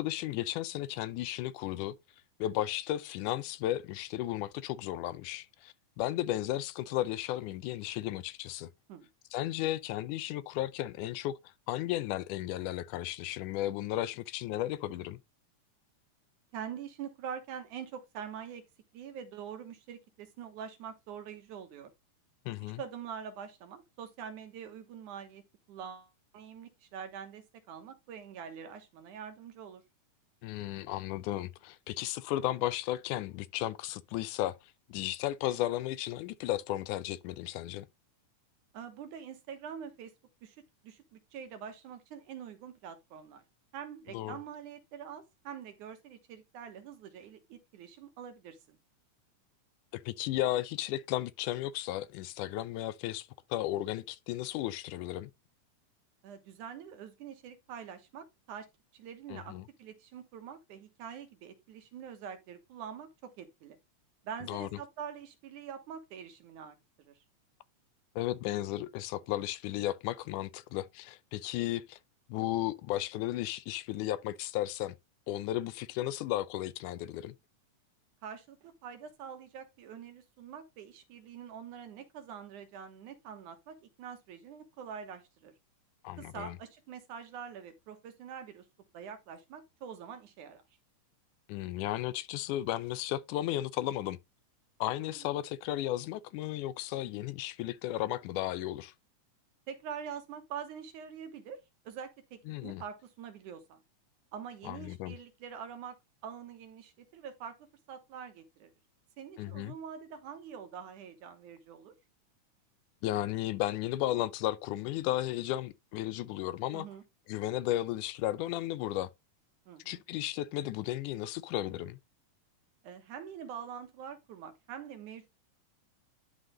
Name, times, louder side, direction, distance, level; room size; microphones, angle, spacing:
voice 1, 0.0-1.9 2.4-8.7 9.3-11.4 11.7-15.2 22.5-22.8 30.4-37.9 44.1-44.4 49.9-55.3 59.3-59.6 64.5-64.7 68.2-72.0 72.3-75.0 75.3-77.3 86.0-86.6 91.5-94.2 94.8-98.9 102.5-102.8 104.6-105.2 109.4-109.7 113.0-116.9 117.3-119.1 119.9-122.0, left 14 dB, 80° left, 2.1 m, -34 dB
voice 2, 16.5-18.6 18.9-21.9 22.8-25.4 25.7-29.8 38.7-40.1 40.4-43.4 43.7-48.8 56.2-58.7 58.9-63.8 64.2-67.2 78.2-85.5 86.2-88.7 88.9-90.6 95.0-95.3 99.7-101.6 101.9-103.8 104.3-106.0 106.2-108.7 109.2-111.9 116.7-117.0 119.7-120.0 122.8-125.3, right 7 dB, 75° right, 2.7 m, -45 dB
11.0 x 3.9 x 3.7 m
omnidirectional pair, 3.6 m